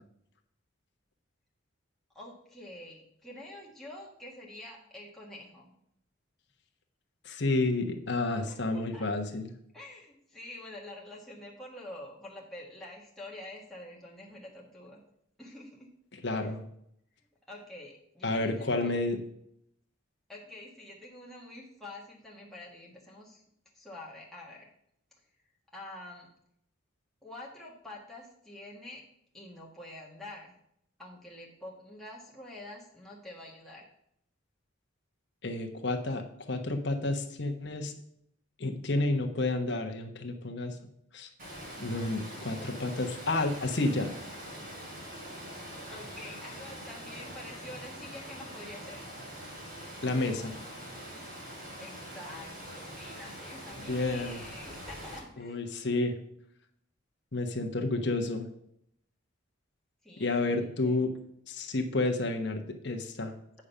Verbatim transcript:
Ok, creo yo que sería el conejo. Sí, ah, está muy fácil. Sí, bueno, la relacioné por lo, por la, pe- la historia esta del conejo y la tortuga. Claro. Ok, A ya yo ver, ¿cuál tengo. me... Ok, sí, yo tengo una muy fácil también para ti. Empecemos suave. A ver. Am, cuatro patas tiene y no puede andar. Aunque le pongas ruedas, no te va a ayudar. eh, cuata- cuatro patas tienes y, tiene y no puede andar, y aunque le pongas no, cuatro patas... Ah, la silla. Ok, algo también parecido a la silla, ¿qué más podría ser? La mesa. Exacto, sí, la mesa, muy Bien. bien. Uy, sí, me siento orgulloso. Y Sí, a ver, súper. tú sí puedes adivinarte esta.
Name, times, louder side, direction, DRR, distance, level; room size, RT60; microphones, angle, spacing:
voice 1, 2.1-5.7 8.5-9.1 9.7-15.0 15.4-15.9 16.4-16.5 17.5-18.9 20.3-23.4 23.7-24.7 25.7-26.3 27.2-29.0 29.3-30.6 31.0-33.9 45.9-49.0 51.8-55.6 60.0-61.0, left 1 dB, ahead, -4 dB, 1.5 m, -47 dB
voice 2, 7.2-9.5 16.1-16.6 18.2-19.2 35.4-36.2 36.5-37.9 38.6-40.7 41.1-41.3 41.8-44.1 50.0-50.6 53.9-54.4 55.4-56.1 57.3-58.5 60.2-61.1 61.5-63.3, left 2 dB, 55° left, 3 dB, 1.1 m, -30 dB
Water, 41.4-55.2, equal, 45° right, 2.7 m, -44 dB
8.7 x 5.1 x 5.5 m, 0.72 s
head